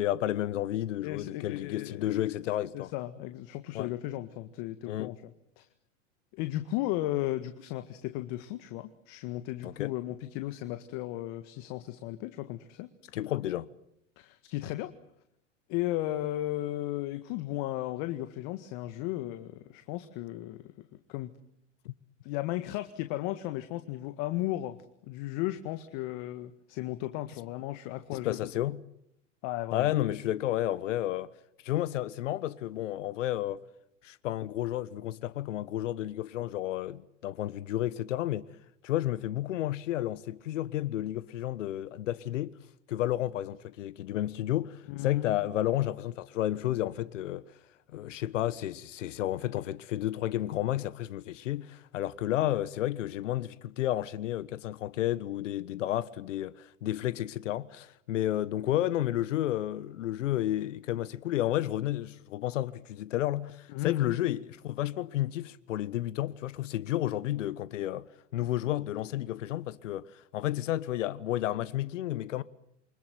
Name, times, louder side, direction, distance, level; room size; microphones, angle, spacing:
voice 1, 0.0-2.9 3.7-3.9 4.9-5.1 9.6-9.9 13.1-13.7 21.8-21.9 28.1-28.8 29.7-31.3 31.6-33.6 34.0-38.4 38.8-42.5 42.9-47.4 47.9-68.0 68.3-70.0 70.3-72.4, left 13 dB, 75° left, 1.3 m, -31 dB
voice 2, 1.0-2.1 2.7-5.3 5.6-5.7 6.3-12.9 14.2-14.9 15.7-21.4 22.2-28.4 29.4-29.9 44.9-45.4 63.7-64.1, left 15 dB, 55° left, 1.8 m, -35 dB
28.5 x 24.5 x 7.9 m
hypercardioid pair, 105°, 37 cm